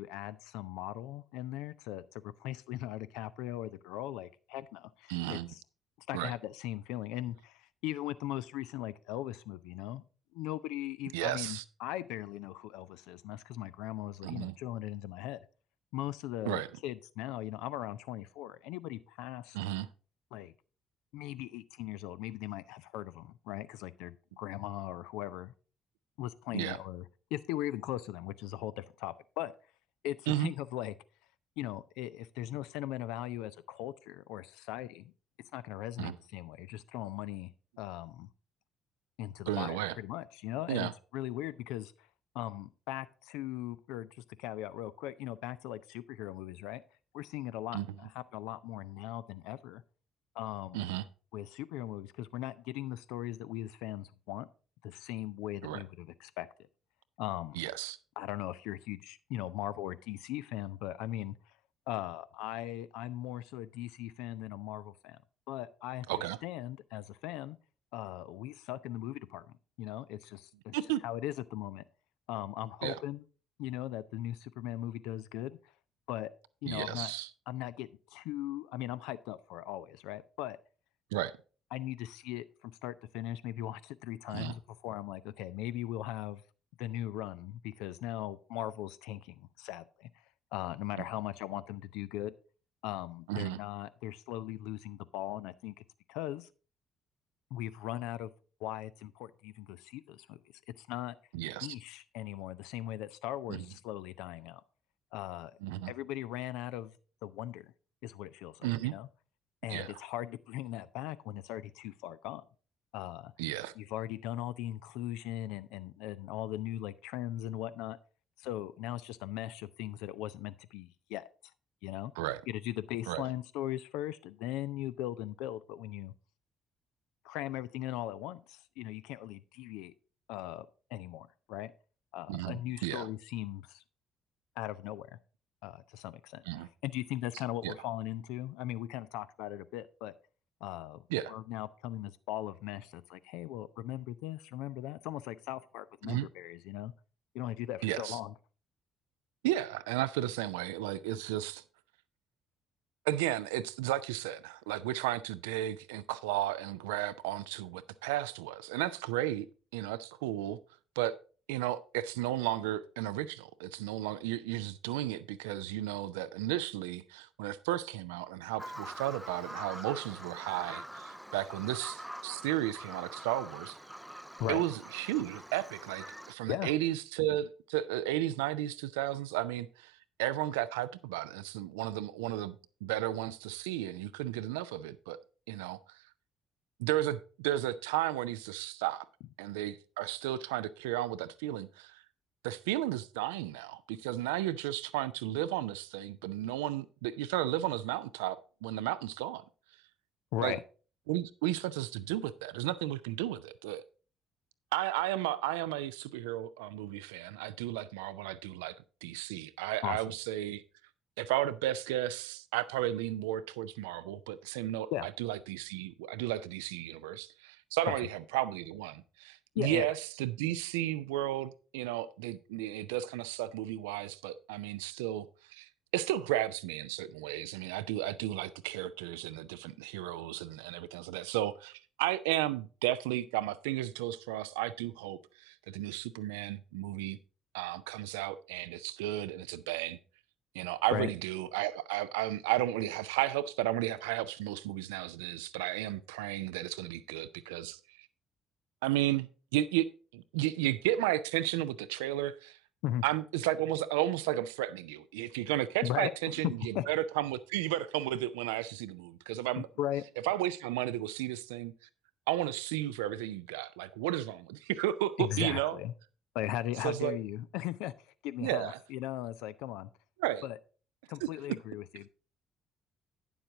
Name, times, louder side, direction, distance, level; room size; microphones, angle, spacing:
voice 1, 0.0-5.6 6.1-10.0 10.3-15.4 15.9-19.6 20.3-20.5 21.1-25.5 26.2-27.0 27.3-29.5 30.0-30.9 31.6-35.1 35.5-37.5 37.8-38.3 39.2-41.9 42.3-46.8 47.1-49.8 50.4-50.9 51.3-54.5 54.8-56.5 57.2-57.6 58.2-61.4 61.9-65.2 65.5-66.1 66.4-67.6 67.9-69.5 69.8-70.8 71.0-71.8 72.3-73.2 73.6-75.6 76.1-76.3 76.6-77.1 77.5-80.6 81.7-86.4 86.8-90.1 90.5-92.3 92.8-95.7 96.1-96.5 97.5-98.3 98.6-100.4 100.8-101.2 101.6-104.6 105.1-105.6 105.9-106.9 107.2-107.7 108.0-109.1 109.6-112.4 112.9-113.3 113.8-118.0 118.4-121.3 121.8-122.1 122.5-126.1 127.2-129.9 130.3-130.7 130.9-131.7 132.1-133.8 134.6-135.2 135.6-136.4 136.8-140.1 140.6-146.9 147.3-148.3 174.4-174.6 176.5-176.7 200.3-200.6 209.8-210.0 214.9-215.1 217.9-218.0 219.5-219.9 240.9-241.1 252.8-253.0 255.8-256.8 259.6-260.0 265.2-265.9 266.3-267.9 268.2-269.9 270.4-270.6 271.1-272.1, left 14 dB, 65° left, 0.4 m, -39 dB
voice 2, 5.1-5.5 6.1-6.3 11.1-11.6 14.2-14.5 16.4-16.7 19.5-19.9 26.5-26.8 30.3-30.5 36.0-36.2 39.5-39.9 40.7-40.9 47.7-47.9 50.7-51.1 55.6-55.8 57.5-58.0 66.1-66.4 70.7-71.0 72.8-73.0 76.7-77.3 81.1-81.3 84.3-84.6 91.0-91.1 93.3-93.6 101.3-101.7 103.5-103.7 105.6-105.9 108.6-108.9 109.7-110.0 113.4-113.7 122.2-122.4 123.1-123.2 132.3-133.1 136.5-136.7 137.6-137.7 141.1-141.3 146.0-146.3 147.8-148.2 149.4-151.6 153.1-159.5 159.7-160.6 161.0-161.2 161.5-173.8 174.5-182.6 182.8-185.2 185.5-186.0 186.8-189.1 189.4-192.0 192.4-199.4 200.4-200.6 201.1-203.8 204.7-208.8 209.0-210.6 211.2-237.2 237.5-240.0 240.5-248.1 248.8-249.9 250.1-252.6 253.0-259.7 260.2-261.7 262.3-265.8 266.8-267.2 268.4-268.8 270.2-270.5 271.2-271.3, right 14 dB, 75° right, 0.4 m, -33 dB
Bird vocalization bird call bird song, 168.6-176.3, equal, 5° right, 0.5 m, -45 dB
9.8 x 7.1 x 3.7 m
figure-of-eight pair, 45°, 0 cm